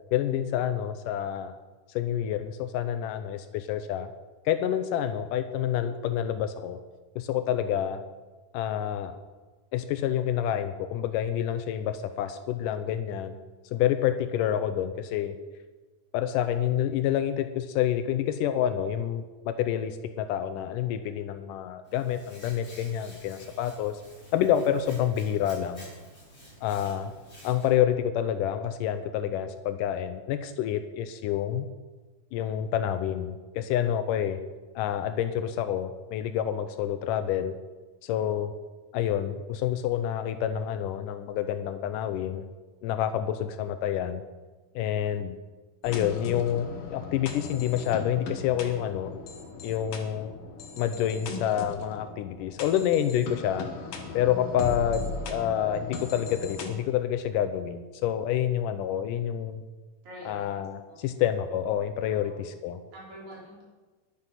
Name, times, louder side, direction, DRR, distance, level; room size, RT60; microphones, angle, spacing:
voice 1, 0.1-1.6 2.0-4.1 4.5-6.8 7.2-8.0 8.5-9.2 9.7-13.4 13.7-15.4 16.1-24.0 24.3-25.9 26.6-27.1 27.4-31.7 32.3-34.4 34.8-37.6 38.0-38.5 38.9-42.4 42.8-44.2 44.8-45.4 45.8-49.1 49.6-50.4 50.8-53.7 54.1-59.6 60.3-62.8, left 10 dB, 80° left, 9 dB, 2.1 m, -28 dB
Hands, 21.8-27.7, right 1 dB, 20° left, 4.5 m, -49 dB
sound 1, 45.8-56.7, left 5 dB, 60° left, 1.6 m, -38 dB
voice 2, 60.0-60.5 60.9-61.1 62.1-62.4 62.9-63.6, equal, 60° right, -5 dB, 4.9 m, -46 dB
10.5 x 9.7 x 5.8 m, 1.3 s
omnidirectional pair, 3.9 m